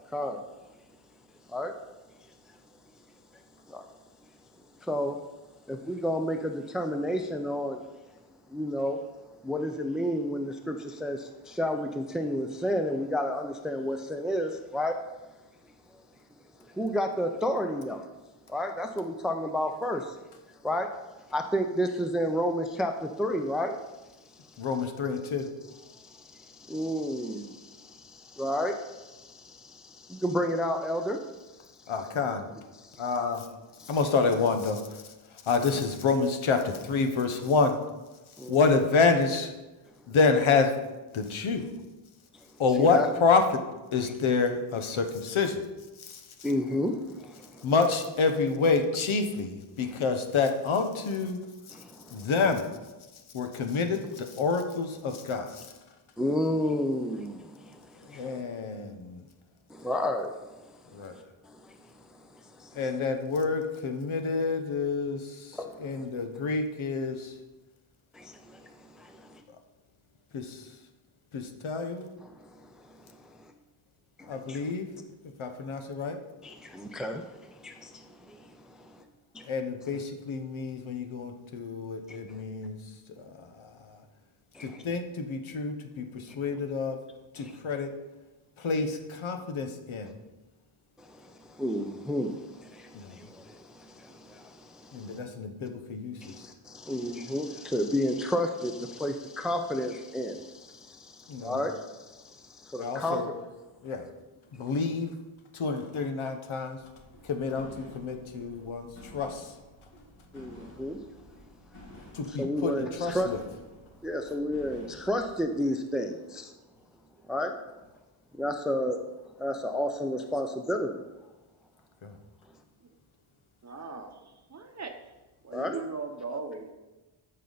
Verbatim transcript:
Come. All right? So if we're going to make a determination on, you know, what does it mean when the scripture says, shall we continue in sin? And we got to understand what sin is, right? Who got the authority, though? Right? That's what we're talking about first, right? I think this is in Romans chapter three, right? Romans three and two. Mm. Right? You can bring it out, Elder. Uh, Khan. Uh, I'm going to start at one, though. Uh, this is Romans chapter three, verse one. What advantage then hath the Jew? Or See what that? profit is there of circumcision? Mm-hmm. Much every way, chiefly because that unto them were committed the oracles of God. Mm. And right. right. And that word committed is in the Greek is pistio, I believe, if I pronounce it right. Okay. And it basically means, when you go into it, it means uh, to think, to be true, to be persuaded of, to credit, place confidence in. Mm-hmm. And that's in the biblical uses. Mm-hmm. To be entrusted, to place the confidence in. Mm-hmm. All right? So the confidence. Yeah. Believe two hundred thirty-nine times. Commit unto, commit to one's trust. Mm-hmm. To be so we put in trust with. Yeah, so we are entrusted these things. All right? That's a that's an awesome responsibility. Okay. Wow. What? All right?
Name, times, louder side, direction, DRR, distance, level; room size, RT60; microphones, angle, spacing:
voice 1, 0.1-0.4 1.5-1.7 3.7-3.8 4.8-5.2 5.7-7.8 8.5-9.0 9.4-15.0 16.6-18.1 18.5-20.2 20.6-20.9 21.2-23.8 24.4-24.6 25.9-31.3 31.6-31.9 32.8-33.0 33.8-34.0 38.4-38.5 42.8-43.1 46.4-47.7 49.9-50.0 51.7-52.3 56.2-58.4 59.7-62.8 65.6-66.1 68.1-69.4 72.2-73.5 74.2-74.7 76.4-79.0 79.3-79.5 82.1-82.4 84.5-84.8 87.4-87.6 91.0-95.2 96.2-103.4 110.3-111.0 112.3-113.3 114.0-116.5 117.3-117.6 118.3-119.0 119.4-121.0 125.5-125.8, equal, ahead, 5 dB, 0.5 m, -32 dB
voice 2, 24.6-25.5 31.9-32.4 33.0-33.5 33.8-37.8 38.4-39.5 40.1-40.7 41.1-41.7 42.6-43.6 43.9-45.6 46.0-46.3 47.6-51.4 51.7-51.8 52.1-52.7 53.3-55.7 58.0-59.2 60.9-61.1 62.7-67.3 70.3-70.7 71.3-72.1 74.3-74.9 75.2-76.2 79.5-82.8 83.2-84.0 84.6-87.0 87.3-87.9 88.6-90.1 92.9-93.3 94.9-96.3 101.3-101.6 102.8-103.3 103.8-104.1 104.5-105.1 105.5-106.8 107.2-109.5 112.1-113.4 122.0-122.2, left 4 dB, 70° left, 6 dB, 1.2 m, -28 dB
sound 1, 106.8-115.4, left 1 dB, 45° left, 3.8 m, -51 dB
voice 3, 123.6-124.9 125.4-126.7, right 4 dB, 35° right, 6 dB, 0.9 m, -38 dB
13.5 x 5.6 x 4.0 m, 1.1 s
wide cardioid pair, 115°, 50 cm